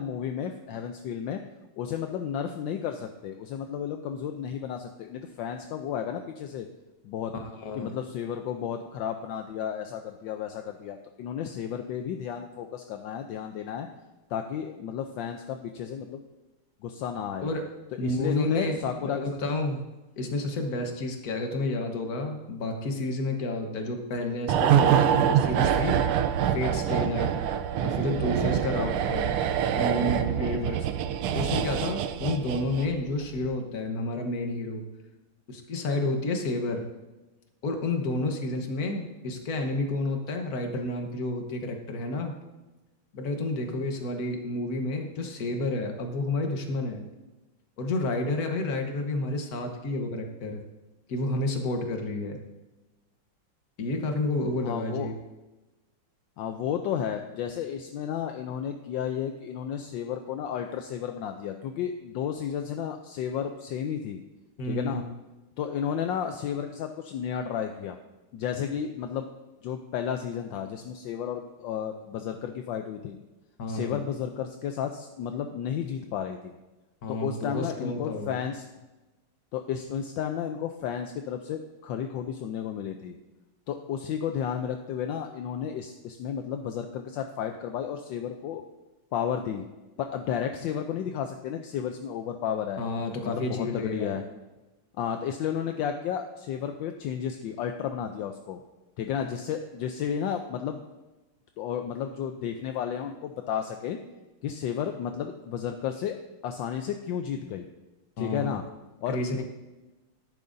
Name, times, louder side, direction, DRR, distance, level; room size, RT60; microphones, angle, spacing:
voice 1, 0.0-1.4 1.8-6.7 7.0-7.3 7.7-13.9 14.3-16.2 16.8-17.5 18.0-19.3 54.6-55.1 56.4-64.2 64.7-65.0 65.6-68.0 68.3-69.3 69.6-73.2 73.7-76.5 77.1-78.7 79.5-83.2 83.7-88.6 89.1-89.7 90.0-92.8 93.2-94.2 95.0-98.6 99.0-100.8 101.6-104.0 104.4-106.2 106.4-107.7 108.2-108.6 109.0-109.2, left 8 dB, 75° left, 5 dB, 1.2 m, -32 dB
voice 2, 7.3-7.9 17.4-17.6 18.0-19.8 20.2-26.0 26.5-27.3 27.8-29.4 29.7-30.9 31.3-34.8 35.5-36.8 37.6-42.3 43.1-47.1 47.8-50.6 51.1-52.4 53.8-55.1 64.6-65.0 73.6-74.0 77.0-78.4 92.8-94.2 108.2-108.6 109.1-109.4, left 2 dB, 50° left, 4 dB, 1.5 m, -30 dB
sound 1, 24.5-33.0 33.3-33.5, right 9 dB, 90° right, 1.6 m, -25 dB
13.5 x 10.5 x 2.7 m, 1.1 s
omnidirectional pair, 2.4 m